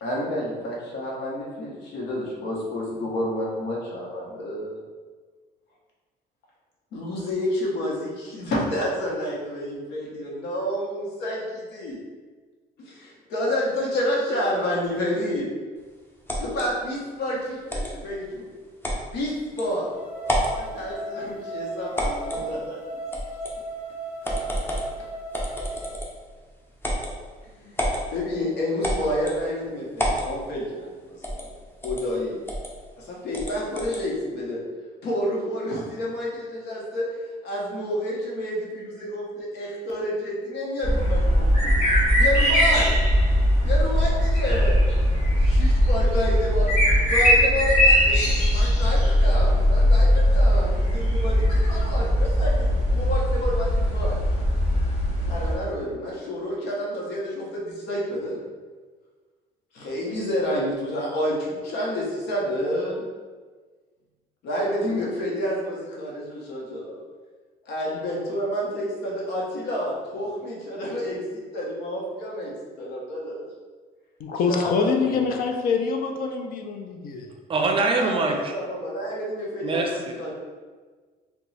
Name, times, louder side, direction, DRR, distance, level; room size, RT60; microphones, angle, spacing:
voice 1, 0.0-4.8 6.9-12.0 12.8-15.5 16.4-18.5 19.1-19.9 20.2-22.8 27.5-27.7 28.1-31.4 31.8-32.4 33.0-34.6 35.0-41.8 42.2-42.9 43.6-44.8 45.4-46.8 47.1-54.2 55.3-58.4 59.7-63.0 64.4-67.0 67.6-73.4 74.5-75.1 77.9-80.4, equal, 85° left, -3 dB, 0.9 m, -29 dB
sound 1, 16.3-16.7 17.7-17.9 18.8-19.0 19.6-19.7 20.2-20.6 22.0-22.4 23.1-23.6 24.2-24.9 25.3-26.2 26.8-27.1 27.8-28.0 28.8-29.4 30.0-30.3 31.2-31.5 31.8-32.0 32.5-32.7 33.3-34.0, equal, 15° left, 0.6 m, -28 dB
sound 2, 19.9-25.9, right 2 dB, 5° right, 0.9 m, -35 dB
sound 3, 40.8-55.5, equal, 40° left, 0.9 m, -20 dB
voice 2, 74.2-77.3, left 5 dB, 60° left, 4 dB, 0.5 m, -25 dB
voice 3, 77.5-78.3 79.6-80.1, right 3 dB, 35° right, 2 dB, 0.5 m, -23 dB
2.8 x 2.3 x 4.0 m, 1.4 s
cardioid pair, 110°, 17 cm